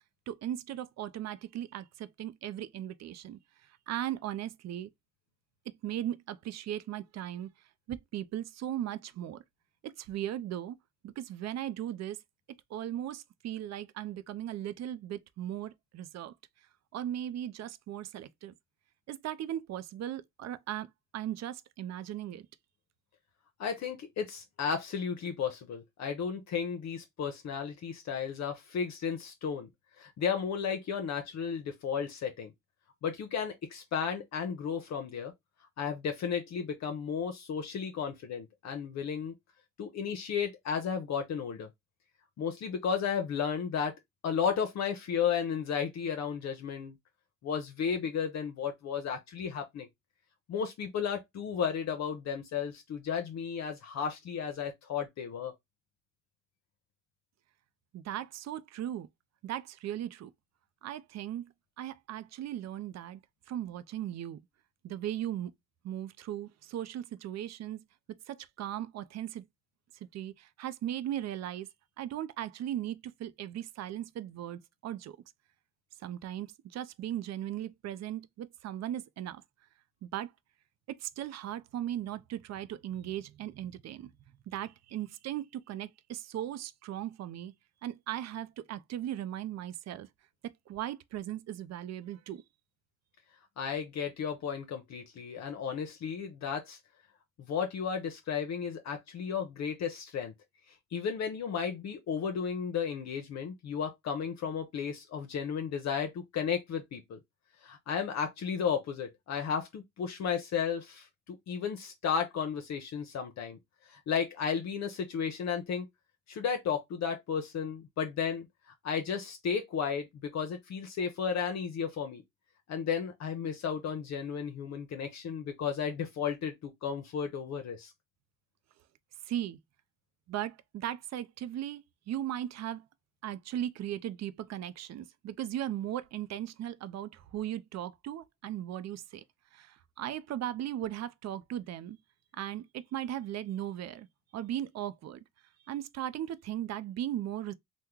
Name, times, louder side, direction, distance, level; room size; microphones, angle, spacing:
voice 1, 0.3-3.4 3.9-4.9 5.8-7.5 7.9-9.4 9.8-10.8 11.0-12.2 12.7-16.3 16.9-18.5 19.1-22.5 57.9-59.1 59.4-60.3 60.8-63.2 63.5-64.4 64.8-65.5 65.8-69.4 70.1-71.7 72.0-75.2 76.0-79.4 80.0-80.3 80.9-84.1 84.5-87.5 87.8-90.1 90.7-92.4 129.2-129.6 130.3-132.8 133.2-139.2 139.5-142.0 142.3-144.1 144.3-145.2 145.7-147.5, right 12 dB, 60° right, 0.5 m, -37 dB
voice 2, 23.6-29.7 30.0-32.5 33.0-35.3 35.8-39.3 39.8-41.7 42.4-43.9 44.2-46.9 47.4-49.9 50.5-55.5 93.6-96.8 97.4-100.3 100.7-107.2 107.6-113.6 113.8-115.9 116.3-122.2 122.7-127.9, left 7 dB, 60° left, 0.7 m, -34 dB
3.0 x 2.1 x 3.6 m
cardioid pair, 90°, 30 cm